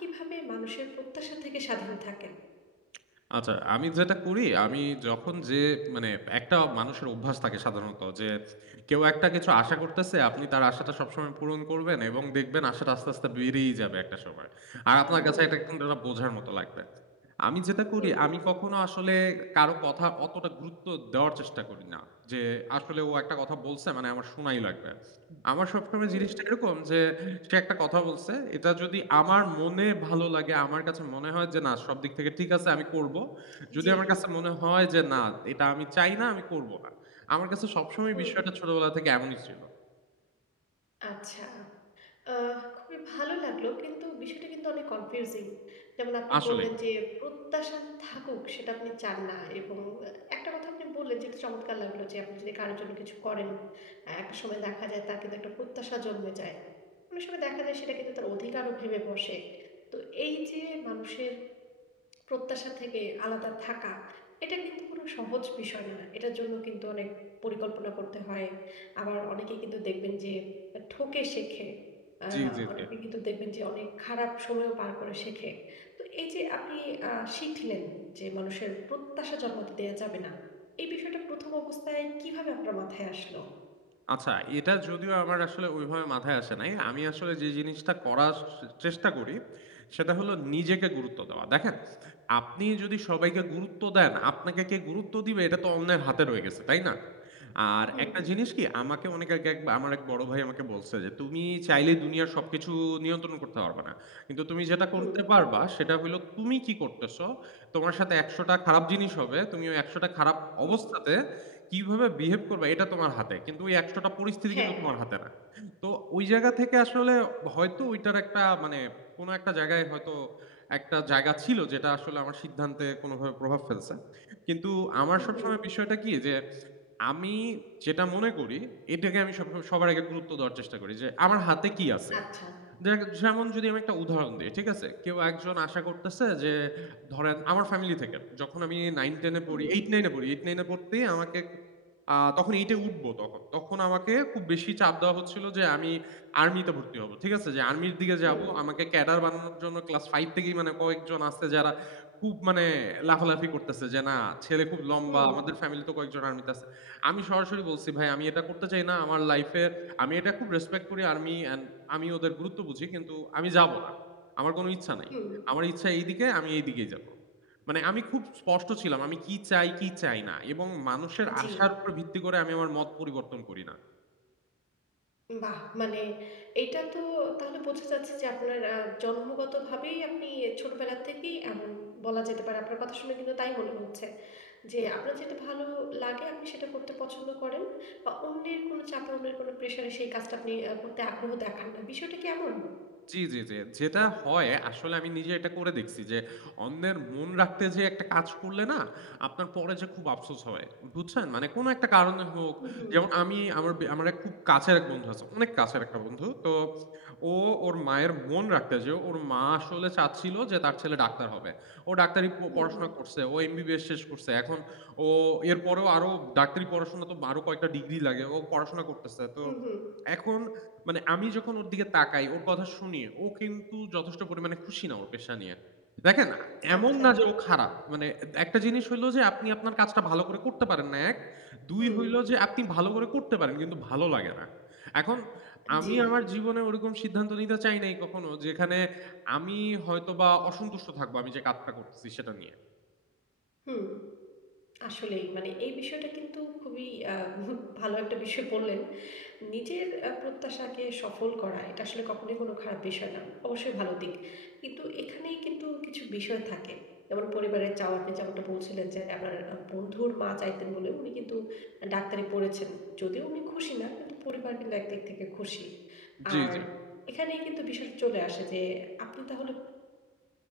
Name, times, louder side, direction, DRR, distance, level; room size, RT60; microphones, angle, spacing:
voice 1, 0.0-2.4 15.0-15.5 18.0-18.2 26.0-26.4 33.7-34.0 38.1-38.5 41.0-41.6 42.0-56.5 57.1-59.4 59.9-61.4 62.3-64.0 64.4-67.1 67.4-70.4 70.9-71.8 72.2-80.3 80.8-83.5 97.9-98.2 105.0-105.2 110.6-110.8 114.5-114.8 125.1-125.6 132.1-132.5 139.5-139.8 148.2-148.5 155.1-155.4 165.1-165.4 171.2-171.6 175.3-192.7 202.6-203.0 212.5-212.8 219.4-219.8 226.7-227.1 231.8-232.1 235.7-236.0 243.7-244.0 244.8-256.8 257.1-266.7 267.1-269.6, left 1 dB, 40° left, 8 dB, 4.0 m, -35 dB
voice 2, 3.3-8.4 8.7-16.8 17.4-25.0 25.3-36.8 37.3-39.6 46.3-46.7 72.3-72.9 84.1-89.4 89.7-91.7 92.0-97.0 97.3-111.3 111.7-115.3 115.5-118.9 119.2-120.3 120.7-124.0 124.5-126.4 127.0-132.2 132.8-141.4 142.1-159.7 160.0-163.9 164.4-165.0 165.5-167.0 167.7-173.8 193.1-204.1 204.4-206.7 207.0-212.9 213.2-219.5 220.1-220.5 220.9-225.5 226.0-226.4 226.6-231.1 231.6-234.5 234.8-242.5 266.3-266.6, right 4 dB, 80° right, 11 dB, 1.3 m, -28 dB
29.0 x 20.5 x 9.7 m, 1.6 s
head